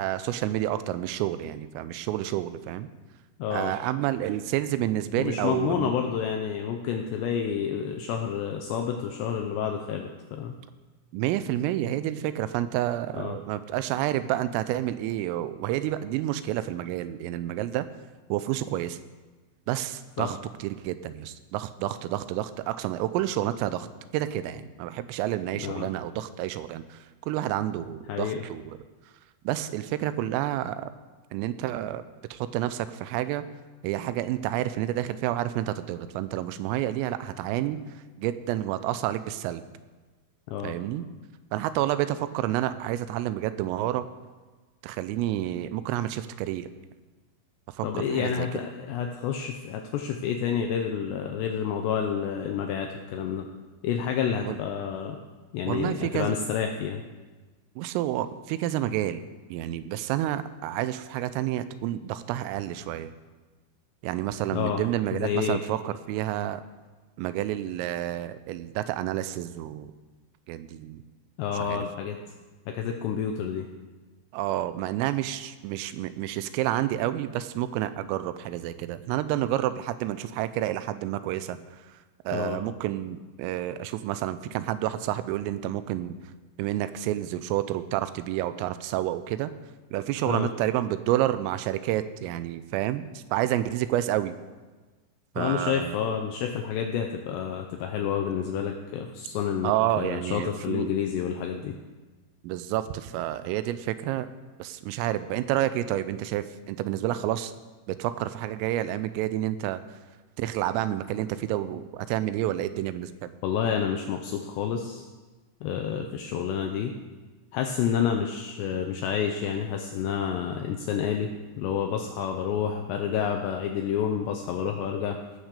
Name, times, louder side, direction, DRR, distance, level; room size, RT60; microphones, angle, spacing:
voice 1, 0.0-2.9 3.5-5.9 11.1-17.9 18.3-19.0 19.7-23.9 24.1-27.0 27.3-28.8 29.4-30.9 31.3-32.0 32.3-33.4 33.8-37.8 38.2-39.6 40.6-41.1 41.5-44.1 44.8-46.7 47.8-48.5 54.4-54.6 55.7-56.4 57.8-59.2 59.5-63.1 64.0-66.6 67.2-69.9 70.5-71.0 71.6-71.8 74.3-81.6 82.3-86.1 86.6-89.5 89.9-94.3 95.4-96.0 99.6-100.9 102.4-104.3 104.6-107.5 107.9-109.8 110.4-113.3, right 13 dB, 90° right, 13 dB, 3.3 m, -29 dB
voice 2, 3.4-3.7 5.2-10.5 13.1-13.4 20.2-20.3 25.5-25.9 28.1-28.4 40.5-40.7 47.8-53.5 53.8-55.2 55.5-57.0 64.5-64.8 65.1-65.6 71.4-72.2 72.7-73.7 82.3-82.6 90.3-90.5 95.4-99.7 100.0-101.7 113.4-115.0 115.6-116.9 117.5-121.3 121.6-125.2, left 8 dB, 85° left, 3 dB, 2.5 m, -29 dB
17.0 x 6.3 x 6.6 m, 1.3 s
omnidirectional pair, 5.8 m